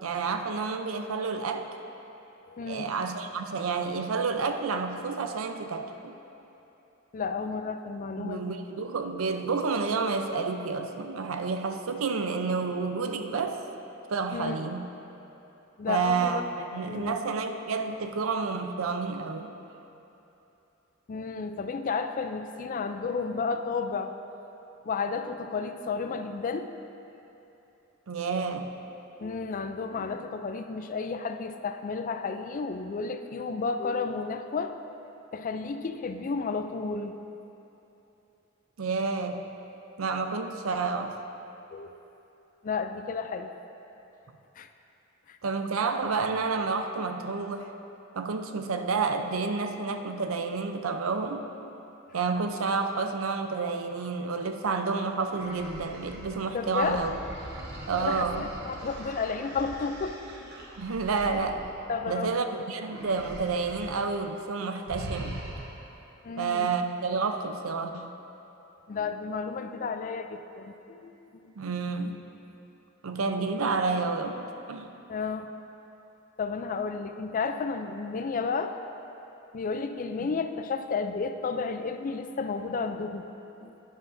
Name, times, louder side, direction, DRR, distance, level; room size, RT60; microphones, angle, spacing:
voice 1, 0.0-1.7 2.7-6.2 8.2-13.6 14.1-14.9 15.9-16.4 16.7-19.5 28.1-28.7 38.8-39.4 40.0-41.2 45.4-47.7 48.1-51.4 52.1-57.2 57.9-58.5 60.8-61.6 62.1-65.4 66.4-68.1 71.6-72.2 73.0-74.9, right 4 dB, 85° right, 6 dB, 0.6 m, -30 dB
voice 2, 2.5-2.9 7.1-8.6 14.3-14.6 15.8-16.4 16.8-17.2 21.1-24.1 24.8-26.7 29.2-34.7 35.3-37.1 41.7-42.0 42.6-43.5 44.6-44.7 45.3-45.4 56.5-57.1 58.0-60.5 61.9-62.3 66.2-66.7 68.9-71.5 73.4-73.7 75.1-75.5 76.4-78.8 79.5-83.3 83.6-83.7, left 4 dB, 40° left, 8 dB, 0.4 m, -32 dB
sound 1, 55.2-62.4 62.8-64.1 64.3-64.5 64.9-66.0, right 1 dB, 55° right, 1.1 m, -42 dB
11.0 x 10.5 x 2.6 m, 2.9 s
head